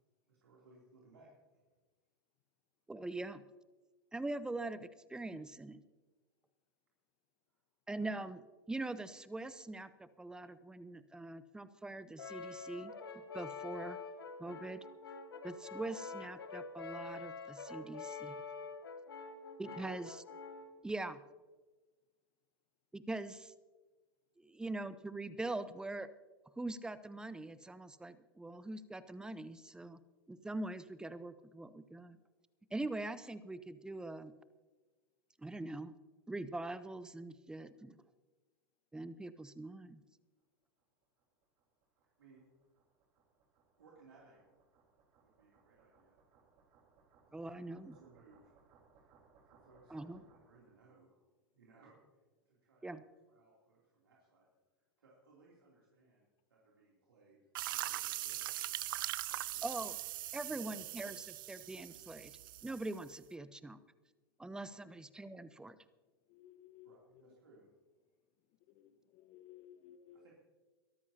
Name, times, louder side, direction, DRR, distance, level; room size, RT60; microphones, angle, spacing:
voice 1, 0.3-1.6 7.5-7.6 18.1-18.2 19.6-20.0 20.8-20.9 42.0-42.4 43.8-44.6 45.2-46.2 47.3-48.6 49.0-51.2 51.5-54.5 55.0-58.5 59.3-59.7 60.4-61.2 64.5-64.8 66.8-67.7 70.1-70.3, right 3 dB, 85° right, -4 dB, 3.0 m, -64 dB
voice 2, 2.9-3.4 4.1-5.8 7.9-12.9 13.3-14.0 14.4-14.8 15.4-18.4 19.6-20.1 20.8-21.2 22.9-23.5 24.4-26.1 26.6-30.0 30.3-32.2 32.7-34.3 35.4-35.9 36.3-38.0 38.9-40.0 47.3-48.0 49.9-50.2 52.8-53.0 59.6-60.0 60.3-61.1 61.5-62.3 62.6-63.8 64.4-65.8, right 2 dB, 5° right, 14 dB, 0.7 m, -43 dB
Brass instrument, 12.2-20.7, left 4 dB, 85° left, 1.2 m, -46 dB
sound 1, 40.8-50.8, right 5 dB, 45° right, 4.0 m, -69 dB
sound 2, 57.5-63.1, right 15 dB, 65° right, 0.5 m, -41 dB
voice 3, 66.3-67.0 68.7-70.2, left 11 dB, 45° left, 13 dB, 1.0 m, -58 dB
23.0 x 13.5 x 2.8 m, 1.3 s
hypercardioid pair, 105°, 12 cm